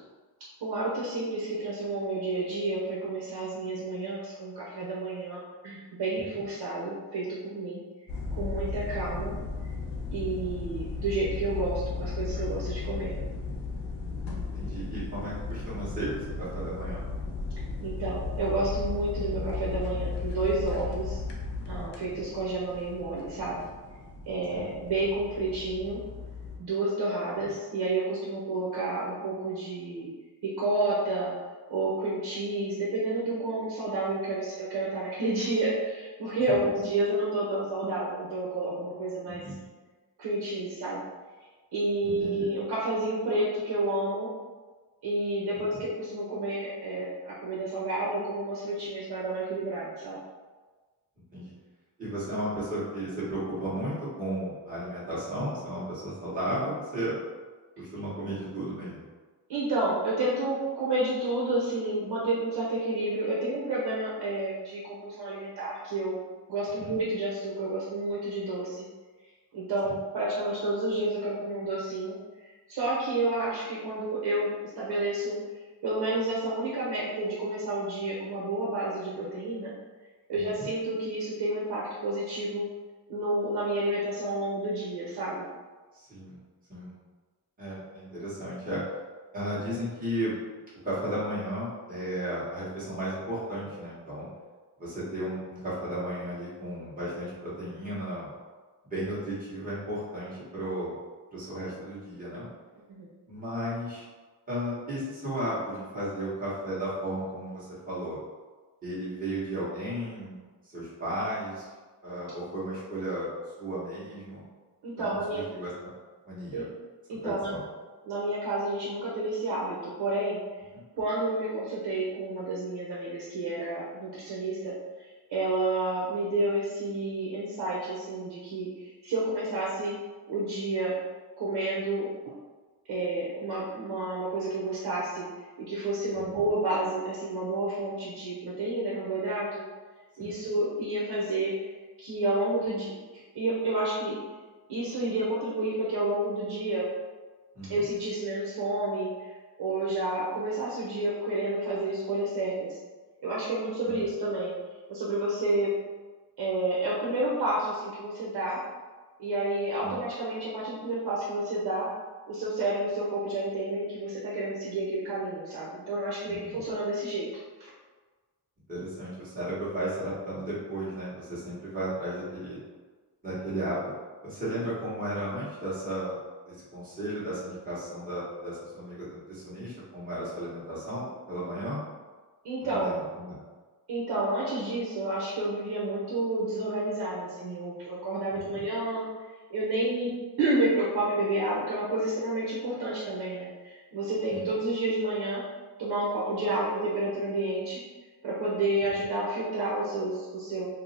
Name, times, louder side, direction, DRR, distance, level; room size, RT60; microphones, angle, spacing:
voice 1, 0.6-7.8 8.3-9.4 10.1-13.2 17.8-21.2 21.7-23.6 24.3-26.0 26.6-30.1 30.4-31.4 31.7-39.4 40.2-41.0 41.7-44.3 45.0-50.2 59.5-66.2 66.5-68.9 69.5-75.4 75.8-79.7 80.3-82.6 83.1-85.4 102.9-103.1 114.8-115.4 116.5-116.7 117.1-117.5 118.0-120.4 120.9-124.7 125.0-129.9 130.3-130.9 131.4-132.1 132.9-135.3 135.6-139.7 140.2-141.7 142.0-143.0 143.3-144.2 144.7-146.9 147.7-149.3 149.6-152.8 153.2-154.5 154.9-155.7 156.4-158.6 159.2-161.9 162.3-167.3 167.6-167.7 182.4-182.9 183.9-189.0 189.5-195.4 195.8-197.8 198.2-200.7, right 2 dB, 75° right, -6 dB, 0.8 m, -30 dB
sound 1, 8.1-26.6, left 4 dB, 90° left, 0.7 m, -35 dB
voice 2, 14.3-17.0 22.1-22.2 24.5-24.7 27.4-27.5 39.3-39.6 42.0-42.5 45.7-45.8 51.3-51.5 52.0-57.2 57.8-59.0 66.7-66.9 69.8-69.9 80.3-80.7 85.9-86.4 86.7-86.9 87.6-88.8 89.3-90.3 90.8-94.3 94.8-98.3 98.9-100.9 101.3-102.5 103.3-104.1 104.5-108.2 108.8-110.4 110.7-111.7 112.0-113.3 113.6-114.4 115.0-115.9 116.3-116.6 117.2-117.6 120.7-120.8 136.1-136.4 140.2-140.4 147.5-147.8 153.8-153.9 159.8-160.0 166.3-166.6 168.7-172.6 173.2-173.8 174.2-176.2 176.5-181.8 182.6-183.3 188.3-188.6 194.3-194.5 198.9-199.0, right 1 dB, 20° right, -10 dB, 1.3 m, -34 dB
2.7 x 2.0 x 3.9 m, 1.3 s
wide cardioid pair, 140°, 40 cm